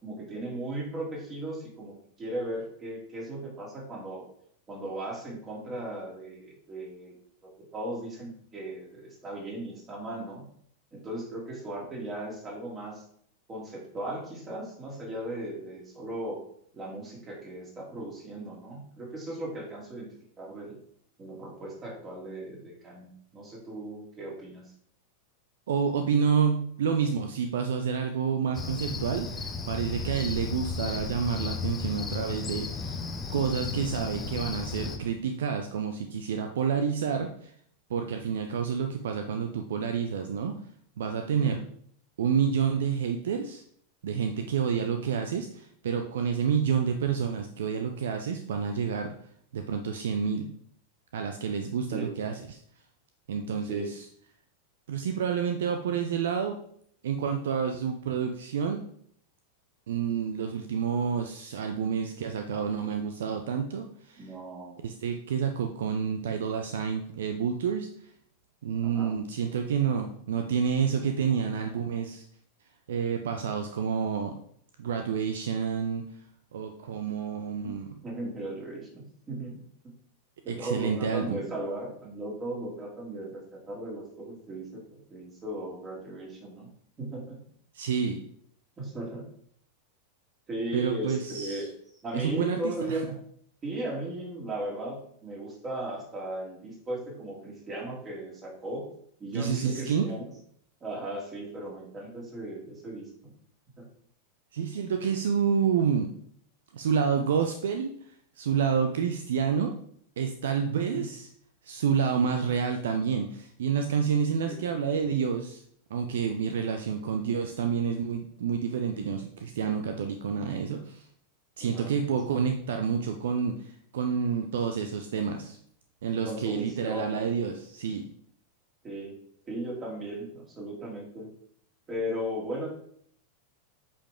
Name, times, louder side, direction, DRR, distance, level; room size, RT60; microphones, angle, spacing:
voice 1, 0.0-4.2 4.7-7.1 7.4-10.5 10.9-13.0 13.5-16.4 16.7-20.1 20.4-20.8 21.2-24.7 30.4-30.5 41.2-41.6 51.9-52.1 53.7-53.9 64.2-64.8 68.8-69.1 71.3-71.5 77.6-77.8 78.0-79.6 80.4-86.7 87.0-87.4 88.8-89.3 90.5-91.7 92.0-93.1 93.6-98.9 99.2-100.3 100.8-103.3 103.8-103.9 110.9-111.0 114.4-114.6 121.6-121.9 126.2-127.3 128.8-129.1 129.5-131.3 131.9-132.7, right 1 dB, 25° right, -2 dB, 2.9 m, -37 dB
voice 2, 25.7-33.0 33.3-37.5 37.9-40.5 41.0-41.6 42.2-43.6 44.0-49.1 49.5-50.5 51.1-52.6 53.3-54.0 54.9-56.6 57.0-58.8 59.9-64.3 64.8-67.9 68.6-72.3 72.9-74.4 74.8-76.0 76.5-78.0 80.5-81.4 87.7-88.2 90.7-91.6 92.1-93.0 99.3-100.1 104.5-106.1 106.7-107.9 108.4-109.7 110.2-111.3 111.6-115.6 115.9-121.1 121.6-125.6 126.0-128.0, right 7 dB, 60° right, 6 dB, 0.6 m, -29 dB
Cricket, 28.5-35.0, left 4 dB, 15° left, 0.9 m, -34 dB
8.4 x 5.2 x 3.7 m, 0.64 s
figure-of-eight pair, 90°, 0 cm